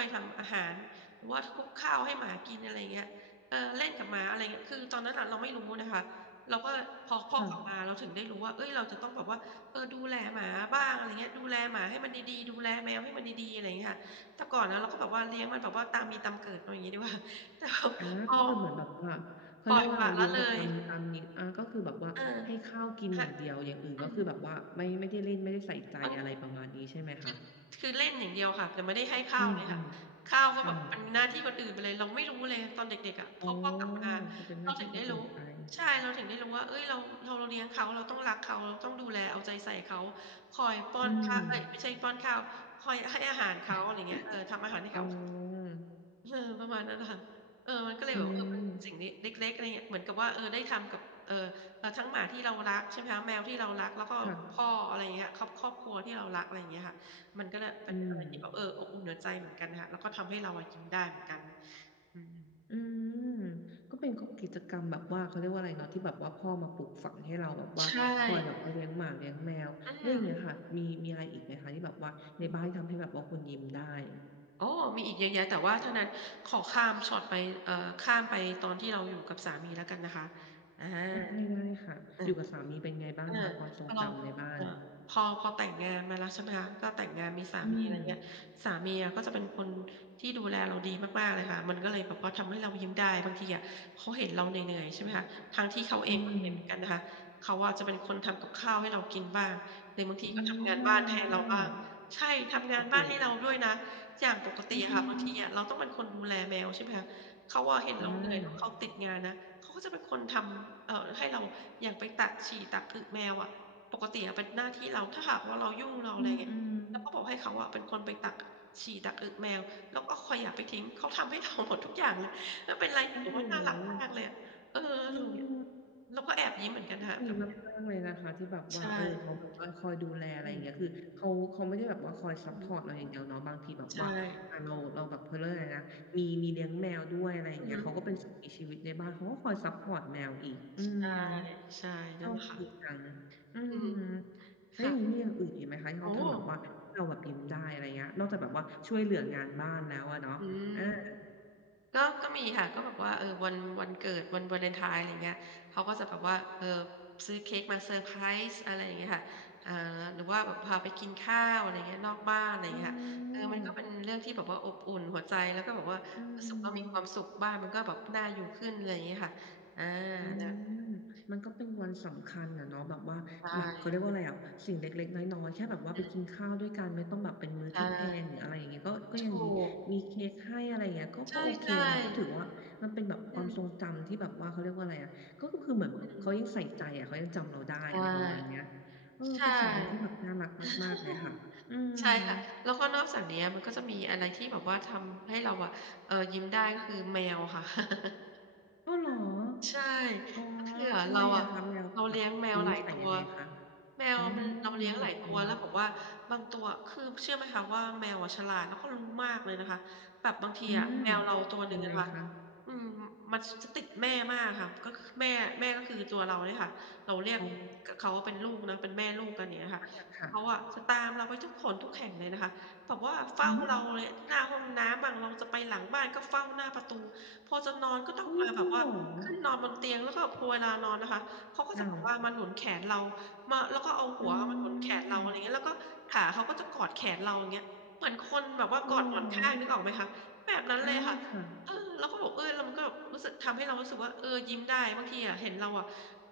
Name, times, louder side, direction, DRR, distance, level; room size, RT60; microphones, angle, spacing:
voice 1, 0.0-3.0 3.5-6.0 6.5-14.2 14.5-18.5 19.7-20.7 22.2-22.5 23.1-23.3 24.0-24.3 26.0-26.2 27.7-29.8 30.3-33.7 34.0-35.3 35.7-45.1 46.2-47.2 47.7-50.9 51.3-54.3 54.6-61.9 62.1-62.6 65.8-65.9 67.8-68.4 69.9-70.2 72.4-72.5 74.6-81.3 82.2-82.3 83.3-83.5 83.9-84.1 84.6-84.8 85.1-96.2 96.7-100.3 100.6-101.7 102.1-109.3 109.6-113.5 114.0-116.4 117.1-118.3 118.7-125.4 126.1-127.2 128.7-129.1 130.4-130.6 132.5-132.7 133.9-134.4 137.6-137.9 140.8-142.6 143.7-144.0 144.7-144.9 146.0-146.4 150.4-150.9 151.9-156.9 157.2-170.5 173.4-173.9 176.0-176.1 177.7-178.2 179.3-179.7 181.3-182.2 183.3-183.7 186.1-186.3 187.9-188.4 189.3-189.9 190.6-191.4 192.0-192.4 192.6-198.1 199.6-200.4 200.7-201.5 201.9-203.2 204.0-212.1 212.7-217.4 217.8-220.0 220.3-220.6 220.9-228.8 229.2-236.4 236.7-237.6 238.0-241.1 241.7-246.1, right 4 dB, 80° right, 9 dB, 1.7 m, -35 dB
voice 2, 18.0-27.4 29.4-29.9 30.6-30.9 33.4-35.7 41.0-41.7 43.7-43.8 44.1-44.2 44.7-45.9 48.1-48.8 54.2-54.4 57.9-58.5 62.7-63.6 63.9-67.9 68.3-74.2 81.1-84.8 87.6-88.2 96.1-96.6 100.2-101.8 102.9-103.1 104.7-105.3 108.0-108.6 116.2-117.0 123.1-124.0 125.1-125.6 127.0-141.5 142.2-143.2 143.5-144.2 144.8-146.6 146.9-151.2 162.7-163.7 166.2-166.9 170.2-171.0 171.3-188.7 189.2-191.3 191.7-192.4 198.9-199.6 200.3-201.9 202.5-203.5 204.2-205.6 210.7-211.2 211.7-212.3 217.4-217.7 219.8-220.3 223.4-223.7 224.3-224.4 228.2-229.3 231.7-232.1 234.2-235.3 238.8-239.6 240.8-241.5, left 1 dB, 50° left, 8 dB, 1.5 m, -38 dB
28.0 x 23.5 x 8.3 m, 2.3 s
head